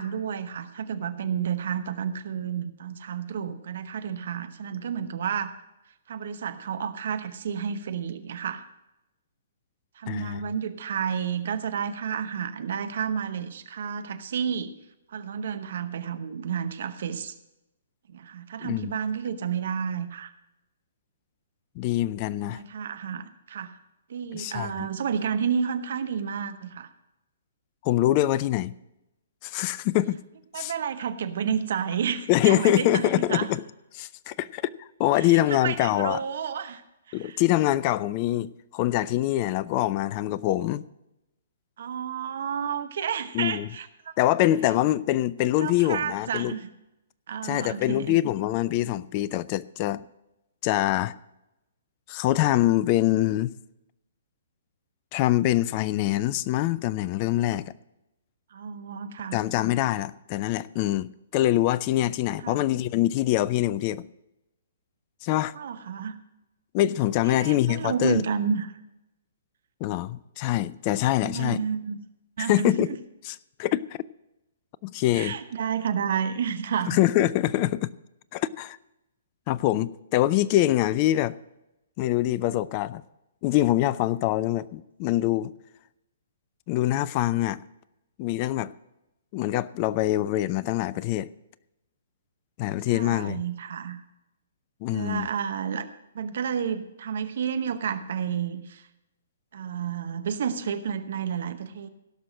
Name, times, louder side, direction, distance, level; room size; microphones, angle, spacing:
voice 1, 0.0-5.5 6.1-8.7 10.0-14.7 15.1-17.3 18.1-20.3 22.3-23.7 24.1-26.9 30.5-33.5 35.2-36.8 37.1-37.4 41.8-44.1 45.6-46.7 47.3-48.2 58.5-59.4 62.4-62.6 65.5-66.2 67.2-68.7 71.2-72.0 72.4-73.0 75.1-77.0 92.9-94.0 94.9-95.9 96.1-98.9 99.5-101.9, right 7 dB, 55° right, 1.0 m, -31 dB
voice 2, 10.1-10.4 18.6-18.9 21.8-22.6 24.3-24.9 27.8-28.7 29.4-30.2 30.6-30.7 32.3-33.6 33.9-36.2 37.1-40.8 43.3-43.7 44.2-46.5 47.4-50.0 50.6-51.2 52.1-53.5 55.1-57.7 59.3-64.1 65.2-65.5 66.7-68.2 69.8-71.6 72.4-72.9 73.3-73.8 74.8-75.4 76.9-77.9 78.3-78.8 79.5-81.4 82.0-83.0 83.4-85.5 86.7-87.6 88.2-88.7 89.3-91.3 92.6-93.4 94.8-95.3, left 14 dB, 35° left, 0.4 m, -24 dB
16.5 x 5.9 x 6.3 m
figure-of-eight pair, 120°, 0 cm